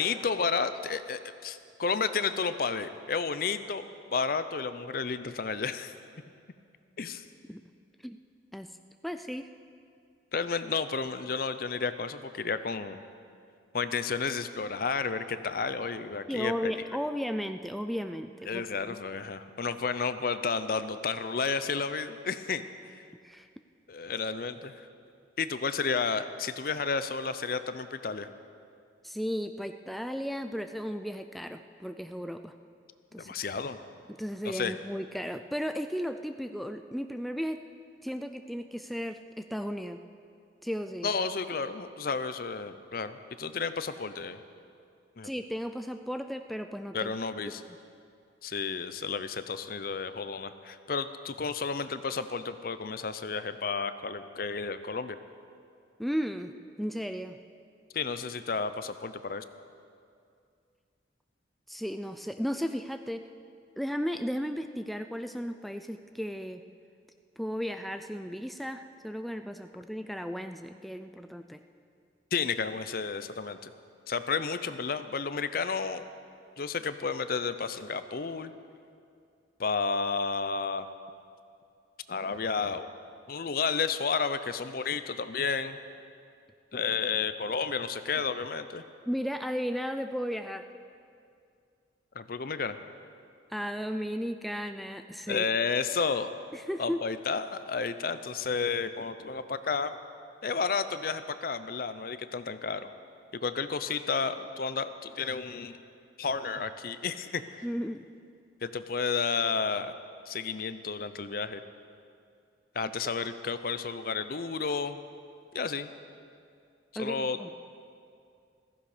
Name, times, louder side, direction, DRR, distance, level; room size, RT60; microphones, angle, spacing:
voice 1, 0.0-5.9 7.0-7.2 10.3-13.0 13.7-16.7 18.5-22.6 22.9-23.0 23.9-24.8 25.4-28.3 33.2-33.8 34.4-34.7 41.0-44.4 45.2-45.3 46.9-47.6 48.4-55.2 57.9-59.4 72.3-73.7 74.1-76.1 76.6-78.5 79.6-80.9 82.1-82.9 83.3-85.8 86.7-88.8 92.1-92.8 95.3-96.3 96.8-100.0 100.4-102.9 103.4-105.8 106.2-107.7 108.6-109.9 110.3-111.6 112.7-115.0 115.5-115.9 117.0-117.4, left 5 dB, 55° left, 12 dB, 0.6 m, -31 dB
voice 2, 9.0-9.5 16.3-19.0 23.2-23.5 29.0-32.5 33.1-33.3 34.2-37.6 38.0-40.0 40.6-41.1 45.2-47.1 47.5-47.6 56.0-57.4 61.7-63.2 63.8-66.6 67.4-71.6 89.1-90.6 93.5-95.5 96.5-97.0 107.6-108.0 117.0-117.5, equal, ahead, 7 dB, 0.3 m, -35 dB
16.0 x 15.0 x 5.0 m, 2.4 s
head